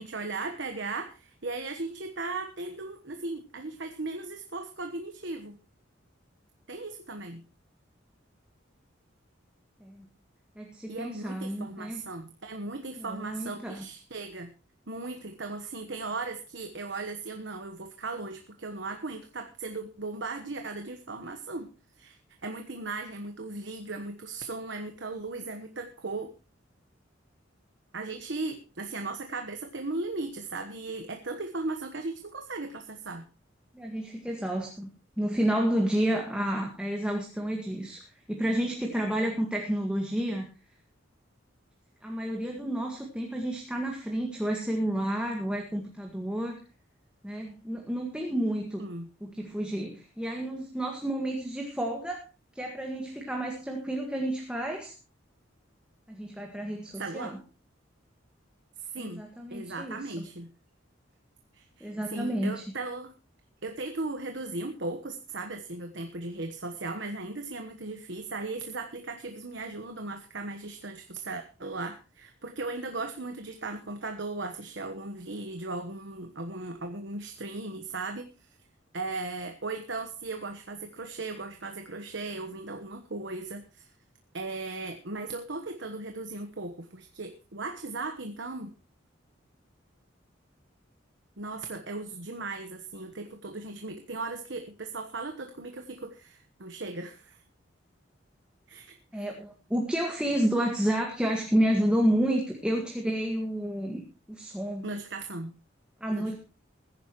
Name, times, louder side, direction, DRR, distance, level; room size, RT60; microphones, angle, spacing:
voice 1, 0.0-5.6 6.7-7.4 10.9-14.5 14.9-21.7 22.0-26.3 27.9-33.3 48.8-49.1 57.0-57.3 58.8-59.2 59.5-60.5 61.5-63.1 63.6-78.6 78.9-83.9 84.3-88.7 91.4-97.4 98.7-99.3 104.8-105.6 106.1-106.4, right 3 dB, 65° right, 6 dB, 1.2 m, -37 dB
voice 2, 10.6-12.0 13.0-13.8 33.7-34.9 35.2-38.0 38.3-40.5 42.0-46.6 47.2-48.9 49.2-52.2 52.5-54.9 56.1-57.4 59.0-60.1 61.8-62.6 99.1-104.9 106.0-106.4, right 1 dB, 5° right, 1 dB, 1.8 m, -30 dB
20.5 x 10.5 x 3.1 m, 0.30 s
head